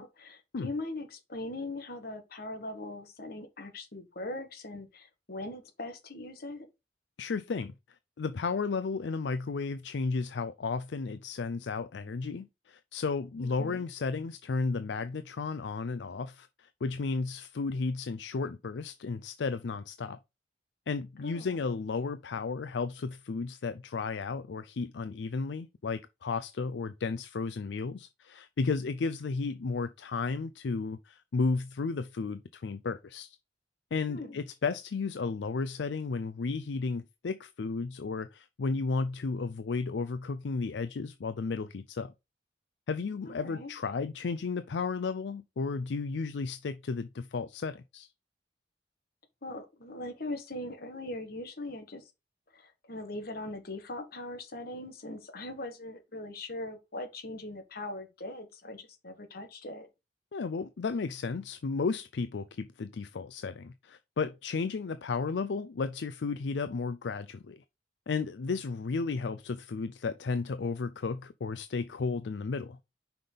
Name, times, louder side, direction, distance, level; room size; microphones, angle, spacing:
voice 1, 0.0-6.7 13.6-13.8 21.2-21.6 34.1-34.4 43.2-43.7 49.4-52.0 52.5-59.9, left 2 dB, 60° left, 1.8 m, -40 dB
voice 2, 7.2-7.7 8.2-20.2 20.9-33.4 33.9-42.1 42.9-48.1 60.3-67.6 68.1-72.8, left 4 dB, 75° left, 0.5 m, -33 dB
5.7 x 5.1 x 3.9 m
head